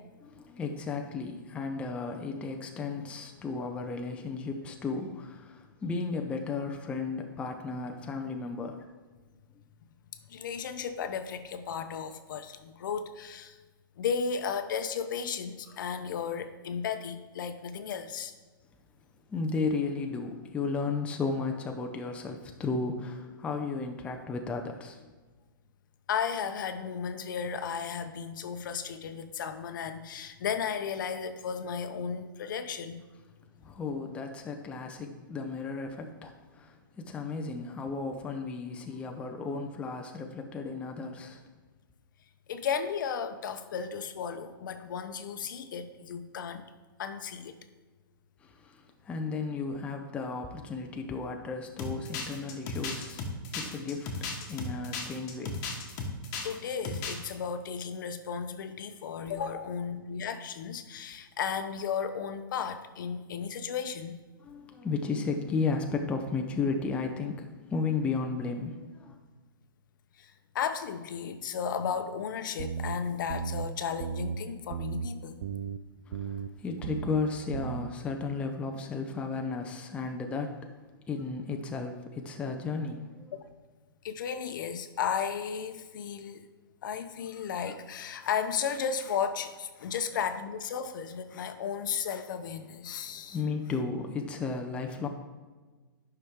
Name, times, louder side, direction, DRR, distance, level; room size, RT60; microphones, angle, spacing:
voice 1, 0.2-8.8 19.3-25.1 33.6-41.4 48.4-55.6 64.4-69.2 76.1-80.7 81.1-83.3 93.3-95.1, left 4 dB, 10° left, 4 dB, 0.5 m, -34 dB
voice 2, 10.3-13.6 14.0-18.3 26.1-33.0 33.6-33.8 42.5-46.6 47.0-47.5 56.4-64.2 70.2-75.4 84.0-86.5 86.8-93.4, left 7 dB, 60° left, 9 dB, 0.8 m, -34 dB
sound 1, 51.8-56.6 56.8-57.3, left 3 dB, 30° left, 1.3 m, -36 dB
sound 2, 72.6-72.9 73.3-73.7 74.0-74.4 74.7-75.1 75.4-75.8 76.1-76.5 76.8-77.2 77.5-77.9, right 7 dB, 50° right, 0.5 m, -35 dB
9.9 x 5.8 x 3.6 m, 1.3 s
hypercardioid pair, 150°, 12 cm